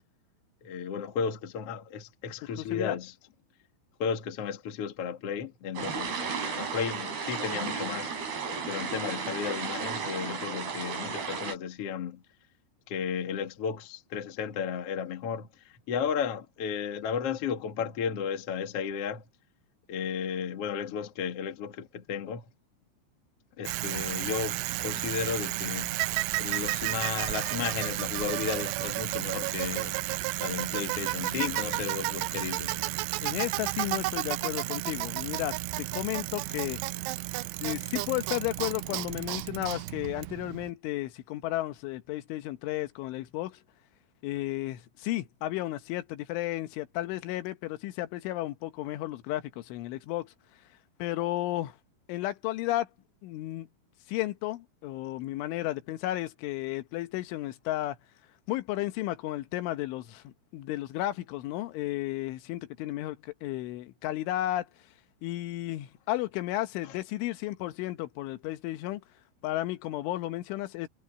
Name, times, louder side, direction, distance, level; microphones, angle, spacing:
voice 1, 0.6-3.1 4.0-6.2 6.5-8.1 8.7-12.2 12.9-19.2 19.9-22.4 23.6-26.0 26.4-30.0 30.4-32.8 66.8-67.0, left 7 dB, 65° left, 1.5 m, -34 dB
voice 2, 2.6-3.0 33.2-36.8 37.6-43.6 44.2-50.3 51.0-51.8 52.1-52.9 53.2-53.7 54.1-58.0 58.5-64.7 65.2-69.0 69.4-70.9, left 15 dB, 80° left, 3.6 m, -33 dB
sound 1, 5.8-11.6, right 5 dB, 55° right, 6.6 m, -34 dB
Bicycle, 23.6-40.7, right 20 dB, 85° right, 2.4 m, -32 dB
omnidirectional pair, 5.6 m